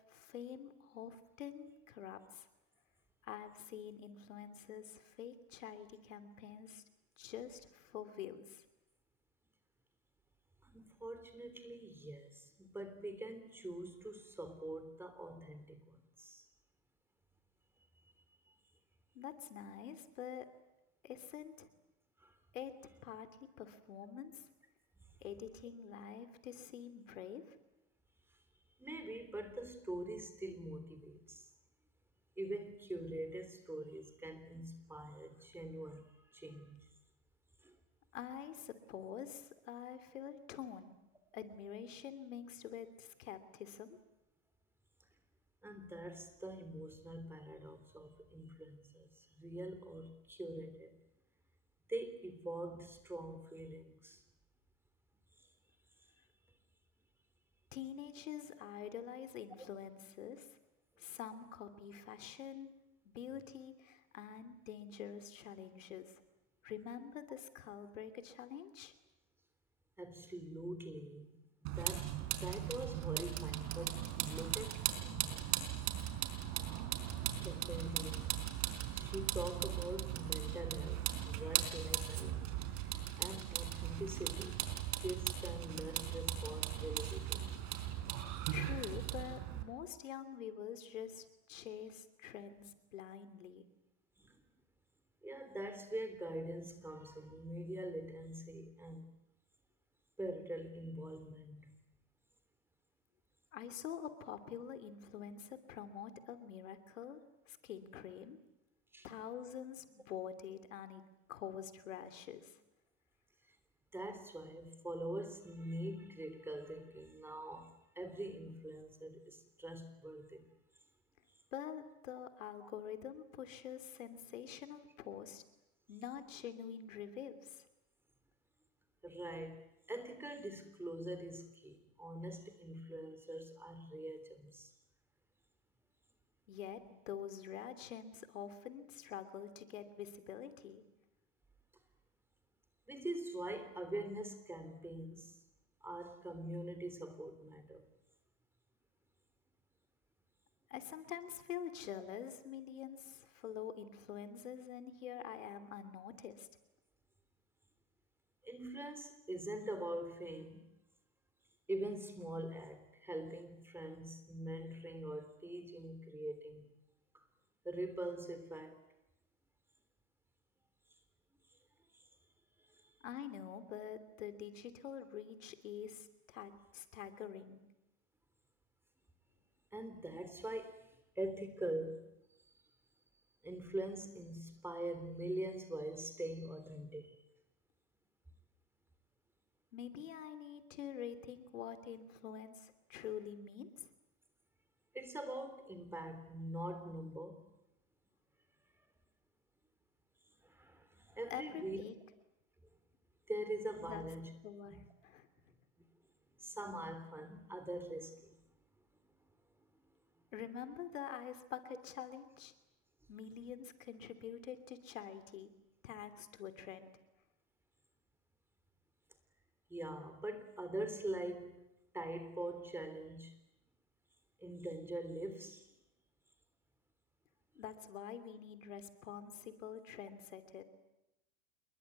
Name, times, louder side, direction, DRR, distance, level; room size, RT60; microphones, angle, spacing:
voice 1, 0.1-2.5 3.2-6.8 7.2-8.6 19.1-20.5 21.0-21.7 22.5-22.7 23.0-23.3 23.6-24.5 25.2-27.6 38.1-40.9 41.3-44.0 57.7-60.6 61.0-62.7 63.1-66.2 66.6-68.9 88.5-93.7 103.5-108.4 109.0-111.0 111.3-112.6 121.5-125.4 125.9-127.7 136.5-140.8 150.7-156.5 173.0-177.6 189.7-193.9 201.3-201.9 203.8-204.1 204.4-205.3 210.3-212.5 213.1-215.5 215.8-216.9 227.5-230.6, left 9 dB, 90° left, 10 dB, 3.0 m, -47 dB
voice 2, 10.6-16.5 18.5-18.6 22.2-22.3 28.8-31.5 32.4-36.8 37.6-37.8 45.6-51.0 51.9-54.2 55.4-55.5 70.0-71.4 71.8-75.6 77.4-78.5 78.9-82.6 83.2-84.6 85.0-87.4 94.2-94.4 95.2-99.1 100.2-101.8 108.9-109.1 113.9-117.7 117.9-120.5 122.6-122.7 129.0-129.6 129.9-134.7 142.9-145.4 145.8-147.9 158.4-160.7 161.7-166.7 167.1-167.2 167.6-168.8 171.9-172.0 179.7-182.1 182.4-182.5 183.4-187.1 194.9-197.4 200.4-201.8 203.3-204.3 204.7-204.9 205.8-205.9 206.4-208.4 219.7-221.6 221.9-223.3 224.4-225.7 227.5-227.6, right 1 dB, 5° right, 9 dB, 3.4 m, -44 dB
Vehicle, 71.6-89.6, right 13 dB, 50° right, 4.5 m, -39 dB
27.5 x 22.5 x 9.7 m, 0.90 s
supercardioid pair, 130°, 37 cm